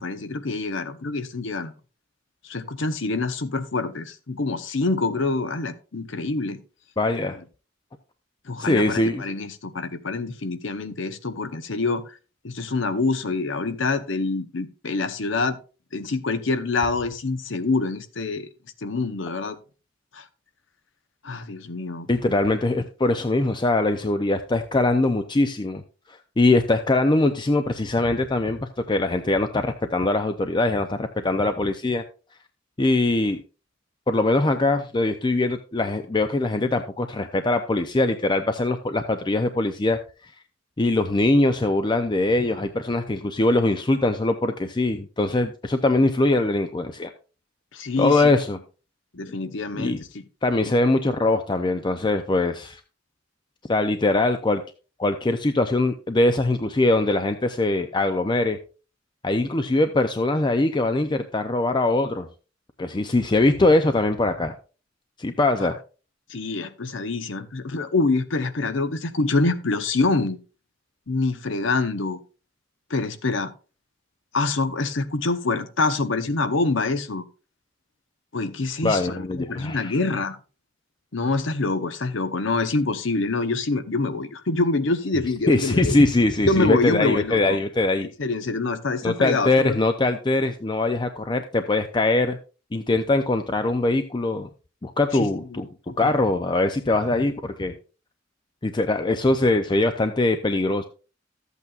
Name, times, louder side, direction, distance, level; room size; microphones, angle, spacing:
voice 1, 0.0-1.7 2.4-6.6 8.5-12.0 12.4-15.6 15.9-18.5 18.8-19.6 20.1-20.2 21.2-22.1 47.7-48.3 49.1-50.2 66.3-70.4 71.1-72.2 72.9-73.5 74.3-77.2 78.3-80.4 81.1-86.0 86.5-87.6 88.2-89.8 95.1-95.6 96.0-96.2, left 3 dB, 70° left, 0.9 m, -26 dB
voice 2, 7.0-7.4 8.6-9.2 22.1-25.8 26.1-32.0 32.8-33.4 34.1-40.0 40.8-47.1 48.0-48.6 49.7-50.0 50.4-52.8 53.7-54.6 55.0-58.6 59.2-62.3 62.8-64.6 65.2-65.8 78.8-80.0 85.5-88.1 89.0-92.4 92.7-94.5 94.8-95.7 96.0-97.8 98.6-100.8, left 2 dB, 25° left, 0.5 m, -22 dB
13.5 x 8.3 x 2.4 m
head